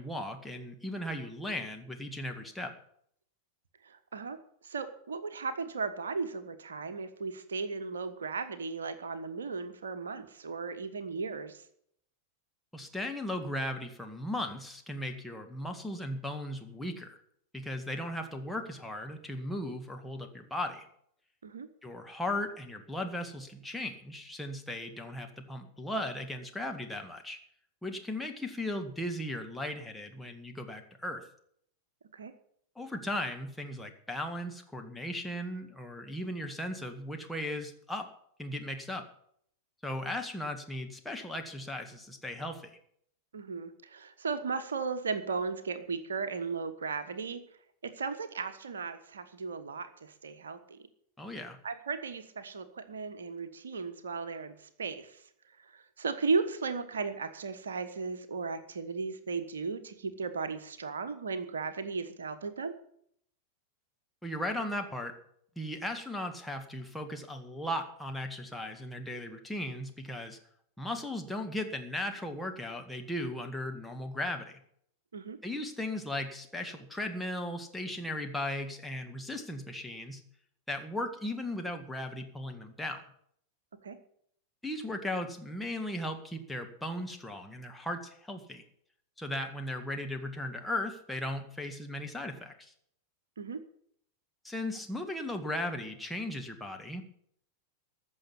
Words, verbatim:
walk and even how you land with each and every step. Uh-huh. So, what would happen to our bodies over time if we stayed in low gravity, like on the moon, for months or even years? Well, staying in low gravity for months can make your muscles and bones weaker because they don't have to work as hard to move or hold up your body. Hmm. Your heart and your blood vessels can change since they don't have to pump blood against gravity that much, which can make you feel dizzy or lightheaded when you go back to Earth. Okay. Over time, things like balance, coordination, or even your sense of which way is up can get mixed up. So, astronauts need special exercises to stay healthy. Hmm. So, if muscles and bones get weaker in low gravity, it sounds like astronauts have to do a lot to stay healthy. Oh, yeah. I've heard they use special equipment and routines while they're in space. So, could you explain what kind of exercises or activities they do to keep their bodies strong when gravity isn't helping them? Well, you're right on that part. The astronauts have to focus a lot on exercise in their daily routines because muscles don't get the natural workout they do under normal gravity. They Hmm. use things like special treadmills, stationary bikes, and resistance machines that work even without gravity pulling them down. Okay. These workouts mainly help keep their bones strong and their hearts healthy so that when they're ready to return to Earth, they don't face as many side effects. Hmm. Since moving in low gravity changes your body,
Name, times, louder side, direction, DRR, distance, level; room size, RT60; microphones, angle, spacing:
voice 1, 0.0-2.7 12.7-17.2 17.5-20.9 21.8-27.4 27.8-31.2 32.8-38.1 38.4-39.0 39.8-42.6 51.2-51.6 64.2-65.2 65.6-70.4 70.8-74.6 75.4-80.2 80.7-83.0 84.6-88.6 89.2-92.7 94.4-97.1, left 1 dB, 5° left, 3 dB, 1.9 m, -37 dB
voice 2, 3.8-11.6 21.4-21.7 32.1-32.3 43.3-47.4 47.8-50.8 51.6-55.2 55.6-62.8 75.1-75.4 83.8-84.0 93.4-93.6, right 4 dB, 65° right, 10 dB, 1.2 m, -36 dB
15.0 x 6.5 x 10.0 m, 0.67 s
figure-of-eight pair, 90°, 0 cm